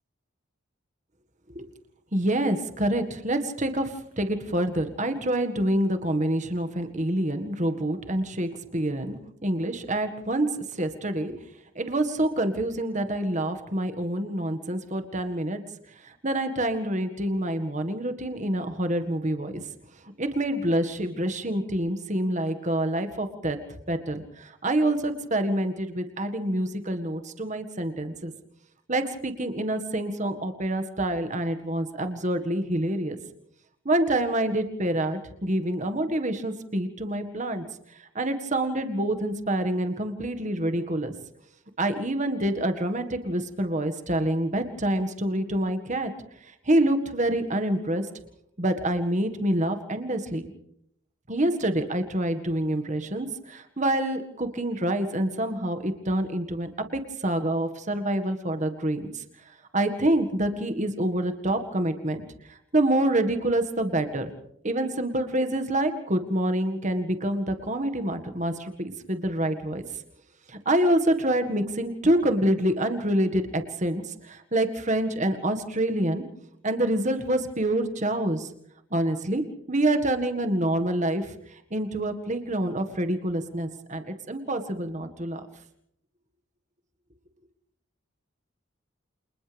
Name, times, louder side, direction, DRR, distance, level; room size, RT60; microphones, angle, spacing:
voice 1, 2.1-9.2 9.4-10.5 10.8-11.4 11.8-15.6 16.0-19.5 20.2-23.6 23.9-28.3 28.9-33.2 33.9-37.6 38.2-41.1 41.8-46.1 46.7-48.1 48.6-50.4 51.3-59.2 59.7-62.2 62.7-64.3 64.6-69.8 70.5-76.2 76.6-78.5 78.9-79.4 79.7-81.3 81.7-85.4, right 1 dB, 35° right, 8 dB, 1.8 m, -26 dB
29.5 x 27.5 x 3.5 m, 0.74 s
head